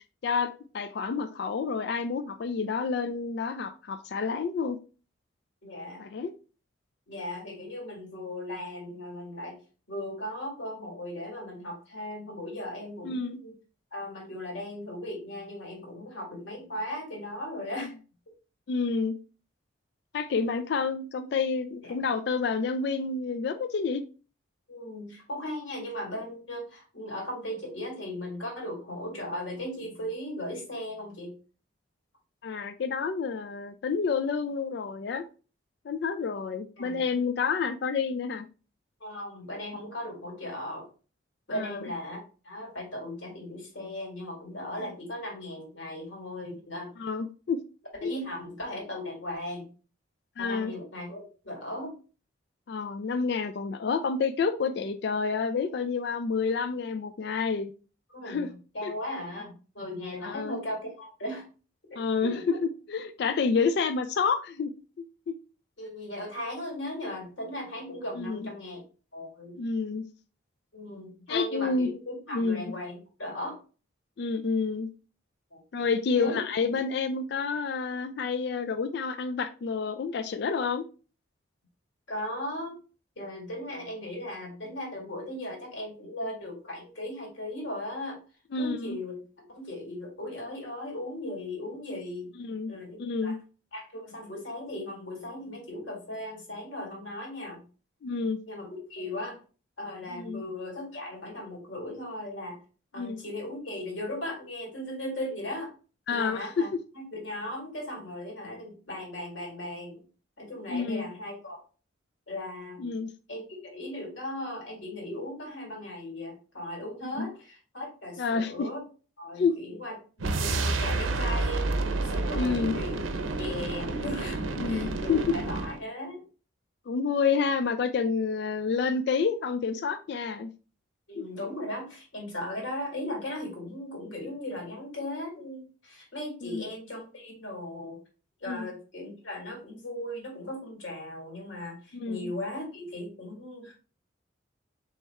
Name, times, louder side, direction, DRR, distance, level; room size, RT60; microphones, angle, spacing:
voice 1, 0.2-4.8 6.0-6.3 13.0-13.4 18.7-19.2 20.1-24.0 32.4-35.2 35.8-38.5 41.5-41.9 47.0-47.6 48.0-48.1 50.4-50.7 52.7-57.7 58.3-58.5 58.8-58.9 60.2-60.6 62.0-62.6 62.9-64.7 65.0-65.4 68.2-68.5 69.6-70.1 71.3-71.9 72.3-72.7 74.2-74.9 75.7-80.8 88.5-89.0 92.4-92.7 93.0-93.4 98.0-98.4 100.1-100.4 103.0-103.2 106.1-106.7 110.7-111.1 112.8-113.1 117.2-117.3 118.2-118.7 119.4-119.6 122.3-122.8 124.6-125.4 126.9-130.5 131.2-131.3 136.4-136.7 138.5-138.7 141.9-142.3, left 5 dB, 55° left, 10 dB, 0.3 m, -29 dB
voice 2, 5.6-6.1 7.1-9.6 9.9-13.5 13.9-17.9 21.8-21.9 24.7-31.4 36.8-37.0 39.0-40.9 41.5-47.0 48.0-49.7 50.4-52.0 58.1-58.5 58.7-61.5 61.9-62.4 65.8-68.8 69.1-69.6 70.7-73.6 75.5-75.6 76.1-76.4 82.1-82.8 83.2-88.2 88.5-92.3 92.7-93.4 93.7-97.6 98.5-99.4 99.8-102.6 102.9-105.7 106.1-110.0 110.4-111.6 112.3-112.9 113.3-118.8 119.2-121.7 122.0-123.0 123.4-126.2 131.1-138.0 138.4-143.7, left 1 dB, 70° left, 0 dB, 2.0 m, -37 dB
sound 1, 120.2-125.8, right 2 dB, 85° right, 0.6 m, -30 dB
4.1 x 3.2 x 3.5 m, 0.36 s
head